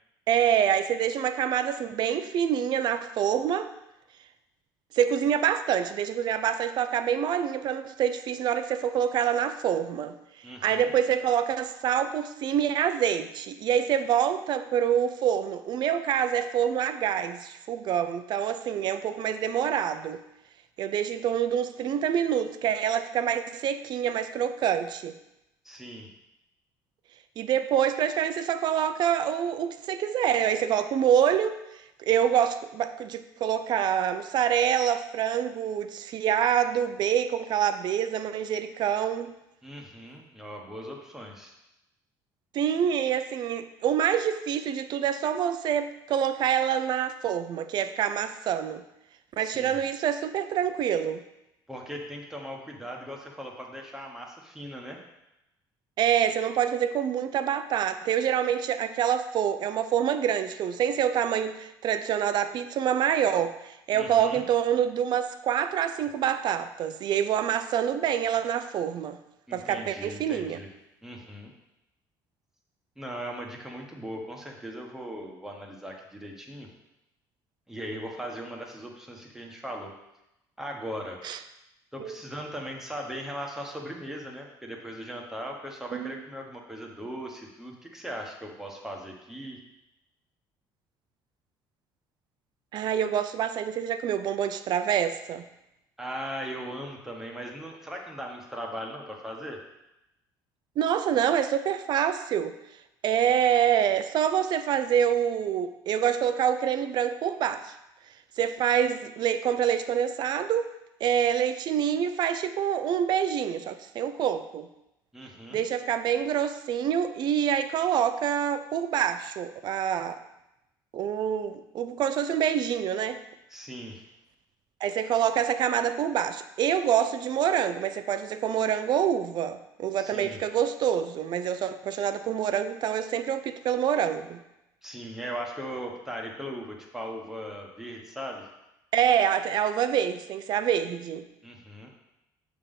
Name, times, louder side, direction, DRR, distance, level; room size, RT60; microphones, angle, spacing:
voice 1, 0.3-3.7 4.9-10.1 10.6-20.2 20.8-25.2 27.4-31.6 32.0-39.3 42.5-48.8 49.4-51.2 56.0-69.2 69.5-70.6 81.2-81.4 82.0-82.2 85.9-86.2 92.7-95.5 100.8-102.6 103.0-107.7 108.4-110.7 111.0-114.7 115.5-120.2 120.9-123.2 124.8-134.4 138.9-141.2, right 9 dB, 55° right, 11 dB, 0.5 m, -26 dB
voice 2, 10.4-10.9 25.6-26.1 39.6-41.5 49.4-49.8 51.7-55.0 63.9-64.4 69.5-70.7 71.0-71.5 73.0-76.7 77.7-79.9 80.6-81.2 81.9-89.6 96.0-99.6 115.1-115.6 123.5-124.0 130.0-130.4 134.8-138.5 141.4-141.9, equal, 5° right, 0 dB, 1.3 m, -39 dB
6.4 x 3.5 x 5.6 m, 0.89 s
cardioid pair, 100°, 9 cm